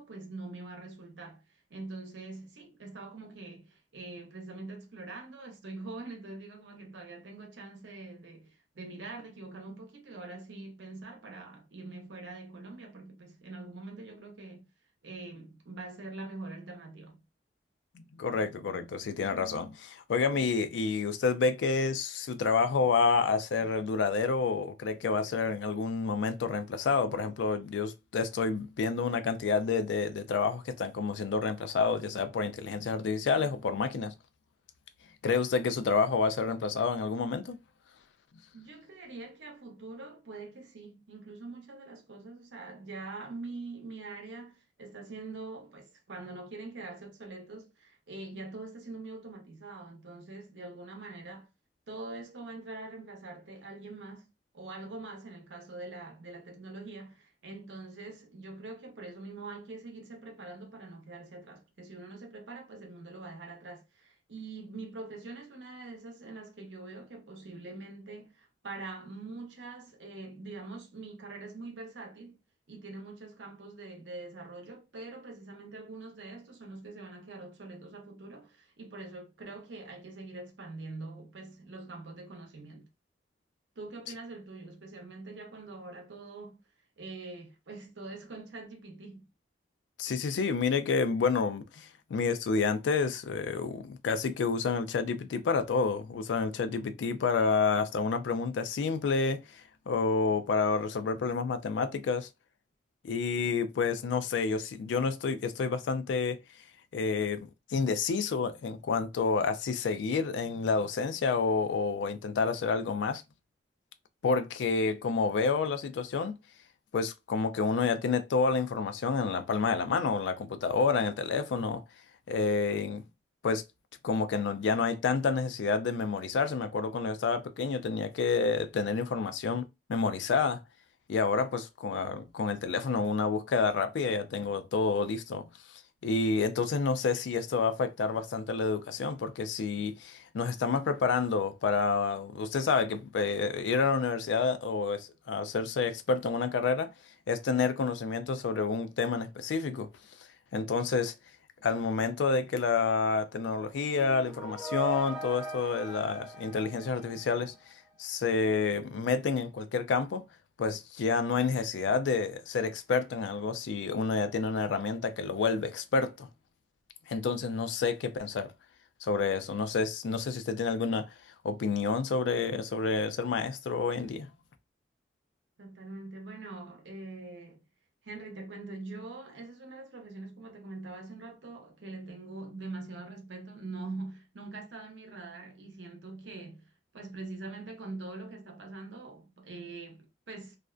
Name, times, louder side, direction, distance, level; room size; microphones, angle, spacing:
voice 1, 0.0-1.4 1.7-14.7 15.0-17.2 38.5-51.5 51.9-72.4 72.7-82.9 83.8-86.6 87.0-89.3 175.6-177.6 178.0-190.6, right 3 dB, 90° right, 0.7 m, -44 dB
voice 2, 18.2-34.1 35.2-37.6 90.0-99.4 99.9-102.3 103.0-106.4 106.9-113.2 114.2-116.4 116.9-121.8 122.3-123.0 123.4-123.6 124.0-129.6 129.9-130.6 131.1-135.5 136.0-146.9 147.3-149.9 150.5-151.1 151.6-157.5 158.0-160.2 160.6-166.3 167.1-168.5 169.0-171.1 171.4-174.3, left 4 dB, 85° left, 0.4 m, -29 dB
sound 1, 153.9-157.8, right 2 dB, ahead, 0.5 m, -40 dB
2.5 x 2.1 x 2.3 m
head